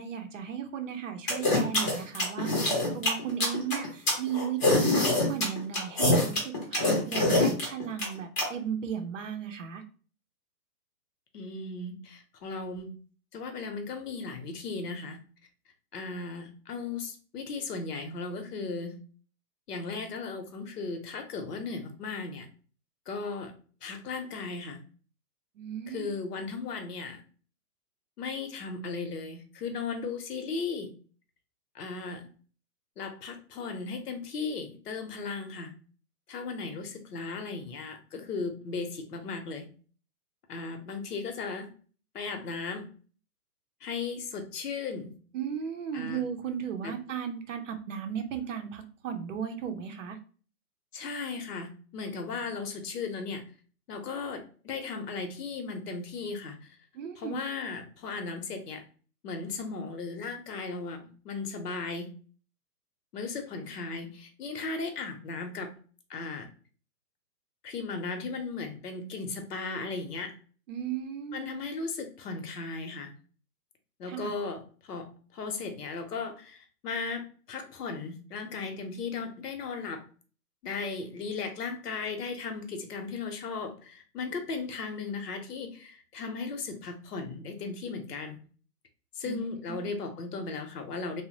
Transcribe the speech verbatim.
อยากจะให้คุณเนี่ยค่ะช่วยแชร์หน่อยนะคะว่าตัวคุณเองเนี่ยมีวิธีพักผ่อนยังไงให้รู้สึกและได้พลังแบบเต็มเปี่ยมบ้างอะคะอืมของเราจะว่าไปแล้วมันก็มีหลายวิธีนะคะอ่าเอาสวิธีส่วนใหญ่ของเราก็คืออย่างแรกก็เราก็คือถ้าเกิดว่าเหนื่อยมากๆเนี่ยก็พักร่างกายค่ะอืคือมวันทั้งวันเนี่ยไม่ทำอะไรเลยคือนอนดูซีรีส์อ่าหลับพักผ่อนให้เต็มที่เติมพลังค่ะถ้าวันไหนรู้สึกล้าอะไรอย่างเงี้ยก็คือเบสิกมากๆเลย อ่าบางทีก็จะไปอาบน้ำให้สดชื่นอืมอ่าคือคุณถือว่าแบบการการอาบน้ำเนี่ยเป็นการพักผ่อนด้วยถูกไหมคะใช่ค่ะ เหมือนกับว่าเราสดชื่นแล้วเนี่ยเราก็ได้ทำอะไรที่มันเต็มที่ค่ะอืเพราะมว่าพออาบน้ำเสร็จเนี่ยเหมือนสมองหรือร่างกายเราอะมันสบายมันรู้สึกผ่อนคลายยิ่งถ้าได้อาบน้ำกับอ่าครีมอาบน้ำที่มันเหมือนเป็นกลิ่นสปาอะไรอย่างเงี้ย อืมันทำมให้รู้สึกผ่อนคลายค่ะ แล้วก็ค่ะพอพอเสร็จเนี่ยเราก็มาพักผ่อนร่างกายเต็มที่ดอนได้นอนหลับได้รีแลกซ์ร่างกายได้ทำกิจกรรมที่เราชอบมันก็เป็นทางหนึ่งนะคะที่ทำให้รู้สึกพักผ่อนได้เต็มที่เหมือนกันอืซึ่งเราได้มบอกเบื้องต้นไปแล้วค่ะว่าเราได้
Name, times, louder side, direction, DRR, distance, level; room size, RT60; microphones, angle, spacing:
voice 1, 0.0-9.8 25.6-26.1 26.4-26.5 45.3-50.2 56.9-57.4 70.7-71.5 74.1-74.3 89.2-89.4 89.7-89.9, right 8 dB, 55° right, 6 dB, 0.6 m, -35 dB
sound 1, 1.3-8.4, left 2 dB, 15° left, 0.6 m, -24 dB
voice 2, 11.3-12.9 13.3-15.2 15.9-19.0 19.7-22.5 23.1-23.5 23.8-24.8 25.9-27.2 28.2-30.9 31.7-32.3 33.0-35.7 36.3-39.7 40.5-41.7 42.1-42.8 43.8-45.1 45.9-46.2 46.8-46.9 50.9-53.4 53.9-56.8 57.2-58.8 59.2-62.1 63.1-65.7 66.1-66.5 67.6-70.3 71.3-73.1 74.0-80.0 80.6-88.4 89.1-91.2, left 4 dB, 75° left, 6 dB, 0.8 m, -36 dB
2.9 x 2.1 x 2.9 m, 0.41 s
hypercardioid pair, 135°, 48 cm